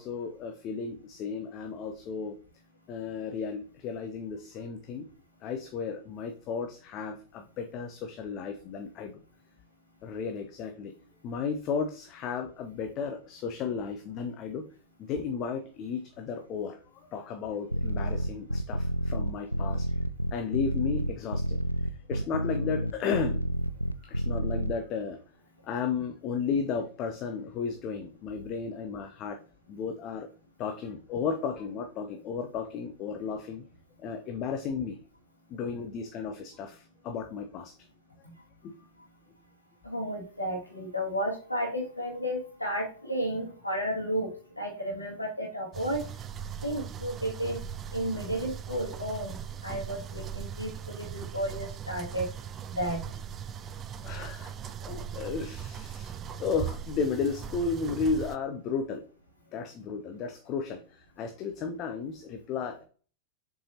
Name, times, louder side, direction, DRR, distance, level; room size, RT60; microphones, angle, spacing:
voice 1, 0.0-2.4 2.9-5.1 5.4-9.1 10.0-10.9 11.2-14.6 15.0-19.9 20.3-21.6 21.9-23.4 24.0-25.2 25.6-29.4 29.7-30.3 30.6-33.6 34.0-35.0 35.5-37.8 38.6-38.7 54.0-54.5 54.8-59.0 59.5-62.8, left 5 dB, 35° left, 6 dB, 0.6 m, -34 dB
sound 1, 17.7-24.7, right 1 dB, 90° right, 0.3 m, -29 dB
voice 2, 39.8-46.0 46.6-47.6 47.9-52.3 52.7-53.0 54.1-54.3, equal, 85° left, -2 dB, 2.3 m, -33 dB
sound 2, 45.7-58.4, right 8 dB, 25° right, 0.4 m, -39 dB
7.1 x 4.7 x 2.8 m, 0.41 s
figure-of-eight pair, 90°, 0 cm